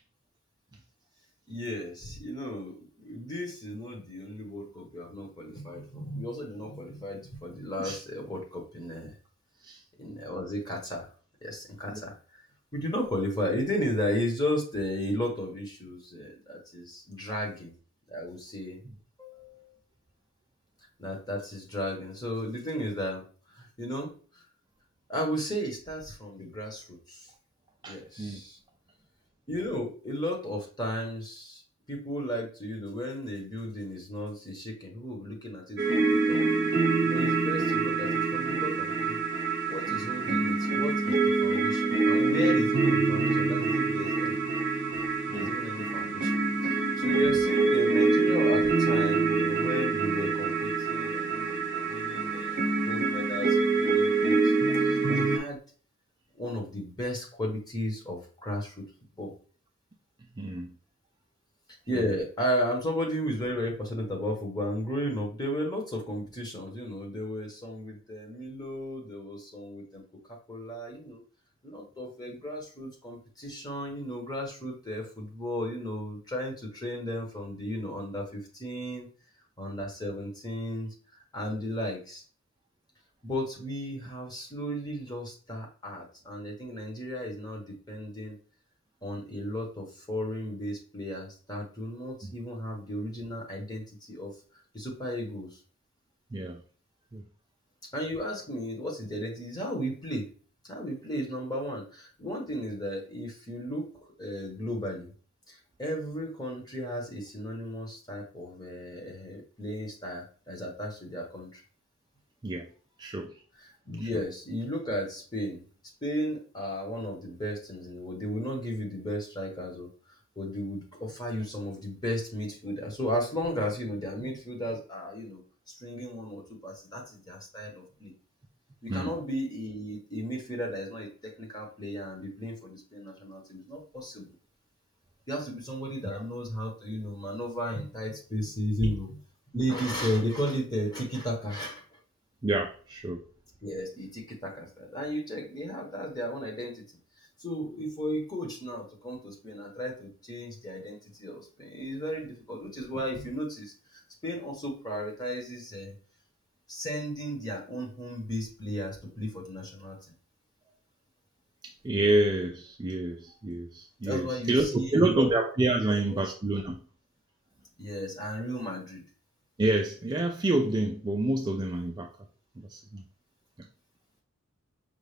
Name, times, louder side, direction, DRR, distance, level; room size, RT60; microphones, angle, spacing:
voice 1, 1.5-9.1 10.0-11.1 11.4-12.4 12.7-17.7 18.1-18.8 19.2-19.7 21.0-24.4 25.1-27.3 27.8-28.6 29.5-31.6 31.9-36.4 36.8-39.2 39.7-44.4 45.2-46.3 46.6-55.6 56.3-58.8 59.2-59.3 61.9-70.0 70.5-71.2 71.6-79.1 79.6-80.9 81.3-82.2 83.2-88.4 89.0-94.3 94.7-95.6 97.9-100.3 100.7-103.9 104.2-105.1 105.5-111.6 113.6-115.6 116.0-119.9 120.4-125.4 125.7-128.1 128.8-134.3 135.3-139.2 139.5-141.8 143.6-146.8 147.4-155.9 156.7-160.0 164.0-165.3 165.7-166.3 167.8-169.0, equal, 20° left, -1 dB, 1.2 m, -35 dB
voice 2, 27.8-28.4 40.3-40.4 45.3-45.5 60.4-60.7 96.3-96.6 97.1-97.2 112.4-112.7 113.0-113.3 114.0-114.1 128.9-129.1 136.1-136.2 142.4-143.2 161.6-166.8 169.6-172.1 172.7-173.0, right 2 dB, 20° right, 2 dB, 0.3 m, -28 dB
sound 1, 35.8-55.4, right 3 dB, 60° right, 0.9 m, -26 dB
5.3 x 2.5 x 3.3 m, 0.40 s
head